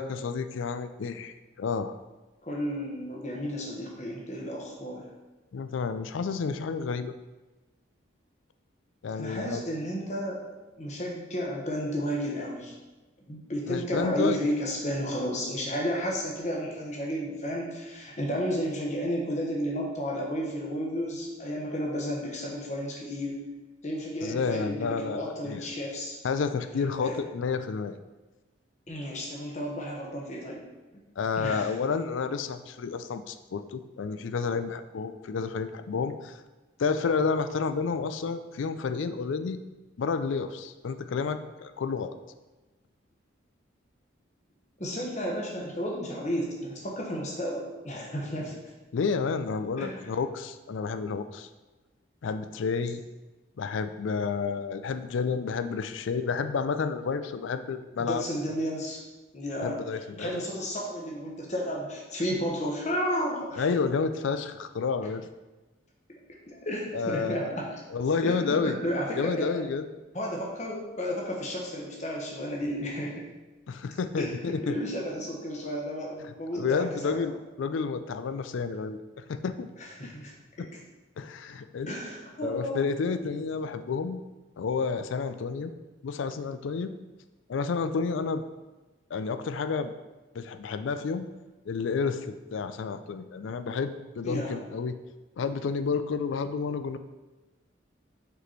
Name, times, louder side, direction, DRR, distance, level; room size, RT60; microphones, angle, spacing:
voice 1, 0.0-1.9 5.5-7.1 9.0-9.6 13.7-14.4 24.2-25.6 26.2-28.0 31.2-36.4 36.8-39.6 40.0-42.2 48.9-51.5 52.2-53.0 53.6-58.2 59.6-60.4 63.6-65.3 66.9-67.5 67.9-68.8 69.2-69.9 73.7-74.8 76.5-79.7 80.6-80.7 81.2-81.9 82.4-84.2 84.6-85.7 86.0-86.9 87.5-88.4 89.1-89.9 90.3-91.3 91.6-95.0 95.4-97.0, left 5 dB, 75° left, 10 dB, 0.4 m, -30 dB
voice 2, 2.4-5.1 9.2-10.5 10.8-12.8 13.3-23.4 23.8-26.2 27.0-27.2 28.9-30.6 31.3-31.7 44.8-48.5 49.8-50.0 58.0-59.0 59.3-59.8 60.2-63.7 66.1-66.2 66.5-67.7 68.2-69.5 70.1-73.3 74.2-77.2 80.0-80.3 81.9-83.2 94.2-94.6, equal, 35° left, -2 dB, 1.2 m, -32 dB
5.6 x 4.2 x 4.5 m, 1.1 s
head